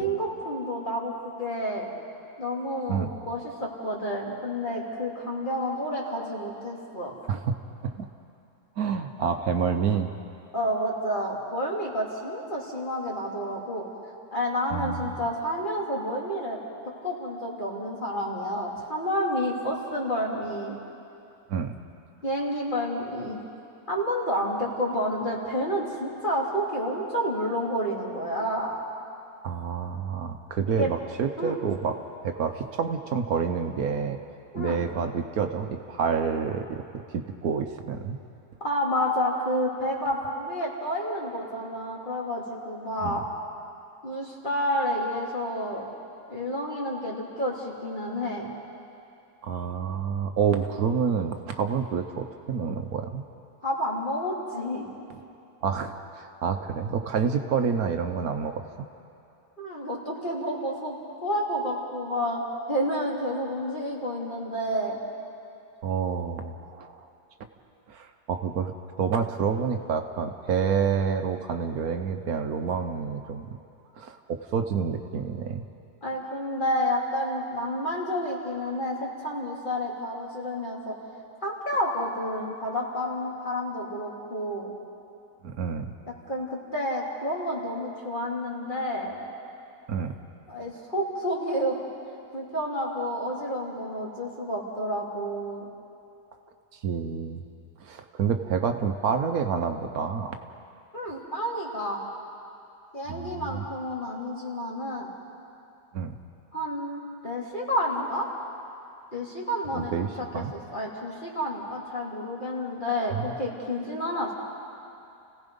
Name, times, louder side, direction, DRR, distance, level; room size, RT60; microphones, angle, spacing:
voice 1, 0.0-1.9 2.4-7.1 10.5-13.9 14.3-16.6 17.0-20.8 22.2-23.4 23.9-28.8 30.8-30.9 31.4-31.5 34.5-34.8 38.6-43.2 44.0-45.8 46.3-48.5 53.6-54.9 59.6-62.4 62.7-65.0 76.0-80.9 81.4-84.7 86.3-89.2 90.5-91.8 92.3-95.7 100.9-102.0 102.9-105.1 106.5-108.3 109.1-114.3, equal, 30° left, -3 dB, 2.9 m, -30 dB
voice 2, 8.8-10.1 14.7-15.2 21.5-21.7 29.4-32.0 32.2-34.2 34.5-36.8 37.1-38.2 43.0-43.2 49.4-53.2 55.6-58.9 65.8-67.1 67.9-68.7 69.0-73.6 74.0-75.6 85.4-85.8 89.9-90.1 96.8-97.4 97.8-100.4 103.1-103.6 105.9-106.2 109.7-110.5 113.1-113.3, right 6 dB, 70° right, 6 dB, 1.3 m, -28 dB
30.0 x 17.0 x 5.4 m, 2.7 s
omnidirectional pair, 1.7 m